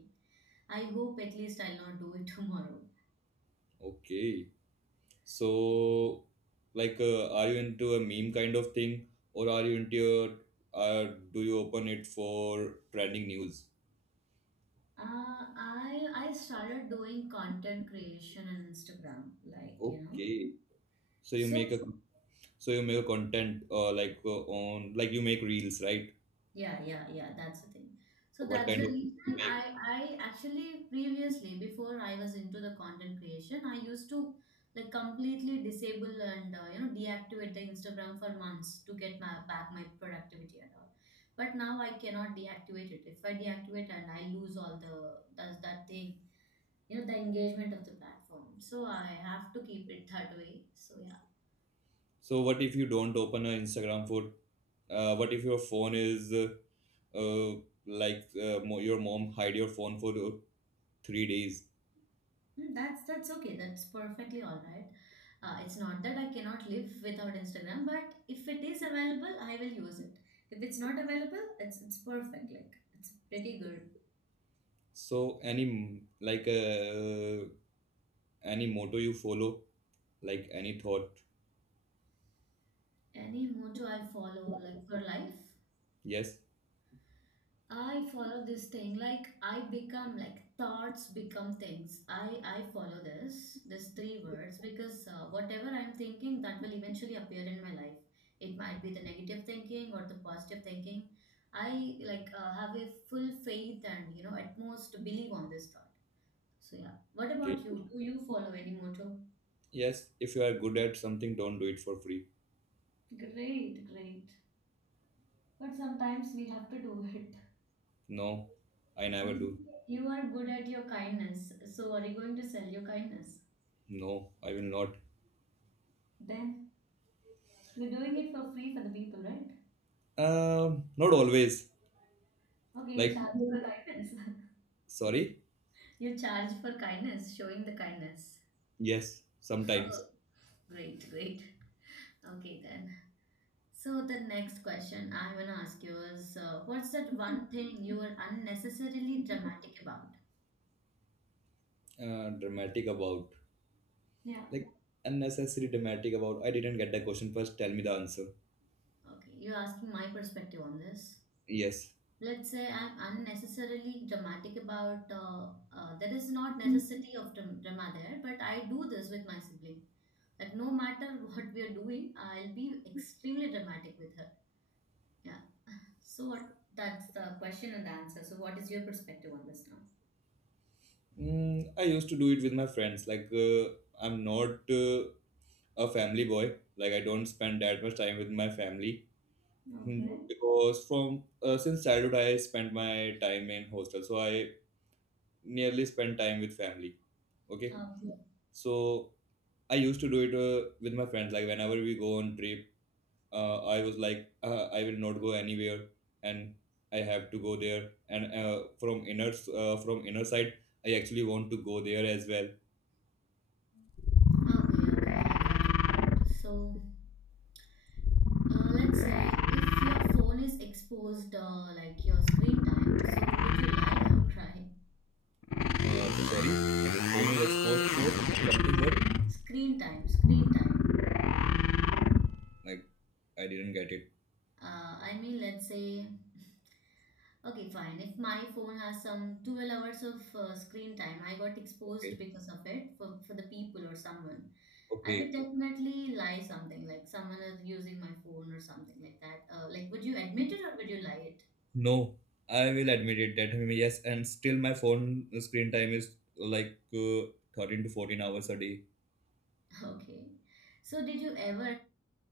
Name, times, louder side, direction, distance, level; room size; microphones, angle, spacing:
voice 1, 0.0-2.9 15.0-20.3 21.4-21.7 26.5-28.0 28.3-46.2 46.9-51.2 62.6-73.9 83.1-85.5 87.7-105.9 106.6-109.3 113.1-114.4 115.6-117.5 119.2-123.4 126.2-126.7 127.8-129.6 132.7-134.5 135.7-138.4 139.6-140.0 140.4-141.5 141.8-143.1 143.8-150.2 154.2-154.6 159.0-161.2 162.2-169.8 170.4-174.3 175.2-179.9 189.7-190.3 197.7-198.2 214.4-217.0 217.5-218.0 218.5-224.8 229.5-231.0 234.6-236.5 237.0-251.4 259.7-261.7, right 3 dB, 55° right, 1.1 m, -41 dB
voice 2, 3.8-4.4 5.3-6.2 6.7-9.0 9.3-10.4 10.7-13.6 19.8-20.5 21.3-21.8 22.6-26.1 28.4-28.9 29.3-29.5 52.2-54.4 54.9-56.6 57.1-57.6 57.9-60.4 61.0-61.6 75.0-77.5 78.4-79.6 80.2-81.1 83.7-83.8 84.5-84.6 86.0-86.4 107.5-107.6 109.7-112.2 118.1-118.5 119.0-119.5 123.9-124.9 127.3-127.4 130.2-131.6 133.0-133.6 134.9-135.3 138.8-139.2 139.4-139.9 147.3-147.4 152.0-153.3 154.5-154.6 155.0-158.3 161.5-161.9 166.6-166.8 181.2-185.1 185.8-189.0 189.8-194.5 195.4-196.9 197.5-197.8 198.0-198.1 198.6-199.1 199.7-202.6 203.3-205.9 206.2-206.5 206.9-210.6 210.8-212.5 225.8-229.0 232.6-232.8 233.4-234.0 242.0-242.1 244.9-245.3 250.4-250.5 251.7-252.1 252.5-256.1 256.4-257.3 257.6-258.8, right 3 dB, 30° right, 0.4 m, -33 dB
sound 1, 214.0-217.0 218.0-220.7 221.9-224.6 225.5-229.5 229.9-232.4, left 7 dB, 70° left, 0.3 m, -28 dB
7.4 x 7.1 x 3.1 m
head